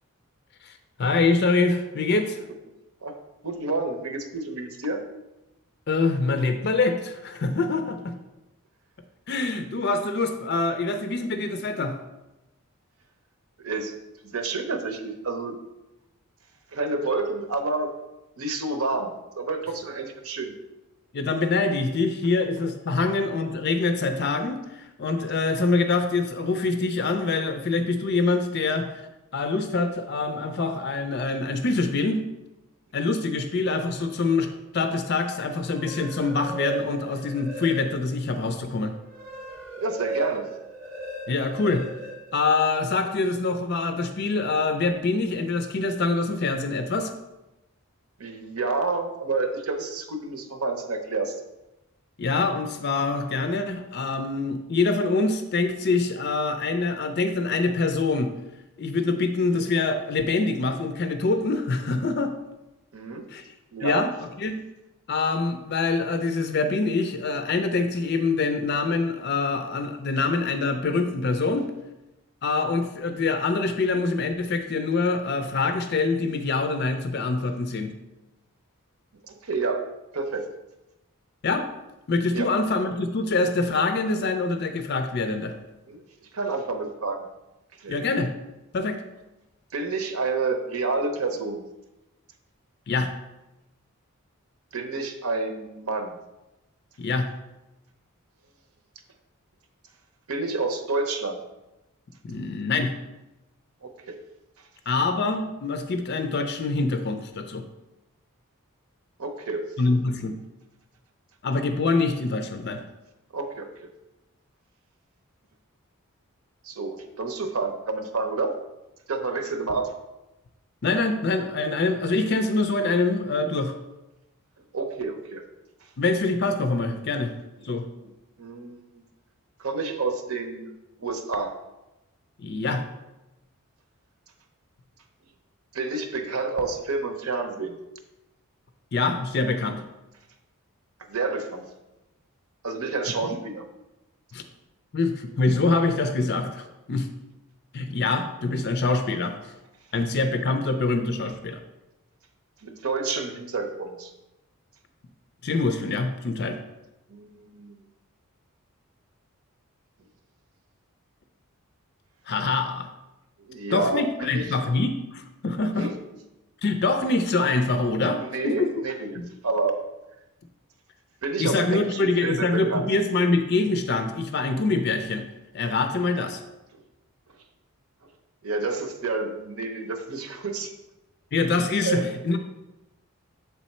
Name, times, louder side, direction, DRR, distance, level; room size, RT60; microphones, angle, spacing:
voice 1, 1.0-2.4 5.9-8.1 9.3-12.0 21.1-28.9 29.3-32.2 32.9-38.9 41.3-41.9 42.3-47.1 52.2-58.3 58.8-62.3 63.3-63.4 63.8-64.1 64.4-64.6 65.1-71.7 72.4-77.9 81.4-81.7 82.1-85.5 87.9-88.3 88.7-89.0 92.9-93.1 97.0-97.3 102.2-102.9 104.9-107.6 109.8-110.3 111.4-112.8 120.8-123.7 126.0-127.3 127.6-127.9 132.4-132.8 138.9-139.8 143.2-143.4 144.3-144.4 144.9-147.1 147.7-149.5 149.9-151.6 155.4-156.6 162.3-162.9 163.7-165.9 166.6-168.7 169.2-169.3 171.4-175.2 175.5-176.4 181.3-182.4, left 3 dB, 45° left, 8 dB, 0.4 m, -25 dB
voice 2, 3.4-5.0 13.6-13.9 14.3-15.6 16.7-17.9 18.4-20.5 39.8-40.4 48.2-51.3 62.9-63.3 63.7-64.1 79.3-79.8 80.1-80.4 82.3-82.5 85.9-86.0 86.3-87.3 87.8-88.1 89.7-91.6 94.7-96.2 100.3-101.4 103.8-104.2 109.2-109.6 113.3-113.9 116.6-118.5 119.1-119.9 124.7-125.4 128.4-128.8 129.6-130.7 131.0-131.5 135.7-137.8 141.1-141.6 142.6-143.6 152.6-154.1 157.1-157.8 163.5-164.5 165.7-165.9 168.2-169.2 169.4-169.8 171.2-172.9 178.4-180.7 181.8-182.1, right 3 dB, 80° right, 5 dB, 0.8 m, -29 dB
sound 1, 35.6-38.2 38.7-43.0, right 2 dB, 15° right, 0.8 m, -36 dB
7.3 x 3.5 x 4.2 m, 0.97 s
head